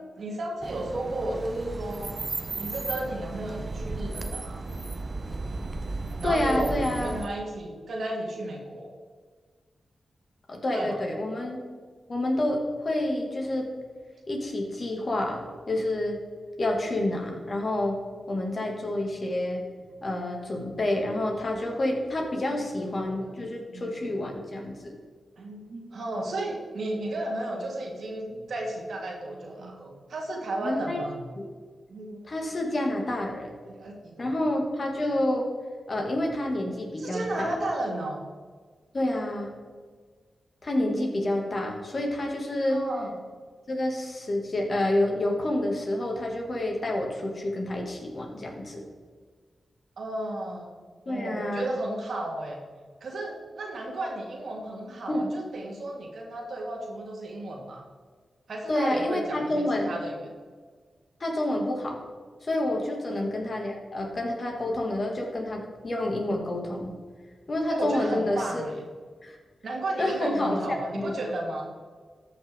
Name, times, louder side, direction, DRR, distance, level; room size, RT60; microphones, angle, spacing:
voice 1, 0.2-2.2 2.6-4.6 6.2-6.7 7.0-8.9 10.7-11.0 22.4-24.3 25.4-31.2 31.9-32.2 33.7-34.3 35.9-36.0 37.0-38.2 42.7-43.2 50.0-50.7 51.1-52.6 53.0-57.8 58.5-60.4 63.1-63.3 67.7-68.7 69.6-71.7, right 1 dB, 75° right, 0 dB, 2.0 m, -34 dB
sound 1, 0.6-7.3, right 3 dB, 50° right, 0.9 m, -34 dB
voice 2, 6.2-7.2 10.5-11.6 12.1-13.7 14.3-15.4 15.7-16.2 16.6-18.0 18.3-19.6 20.0-25.0 30.6-31.0 31.4-31.5 32.3-33.5 34.2-35.5 35.9-37.5 38.9-39.5 40.6-42.8 43.7-48.8 51.1-51.7 55.1-55.3 58.7-59.9 61.2-62.0 62.4-67.0 67.5-68.6 69.2-69.4 70.0-70.6 70.9-71.2, left 1 dB, 50° left, 1 dB, 2.3 m, -28 dB
14.0 x 5.7 x 3.8 m, 1.5 s
cardioid pair, 45°, 0 cm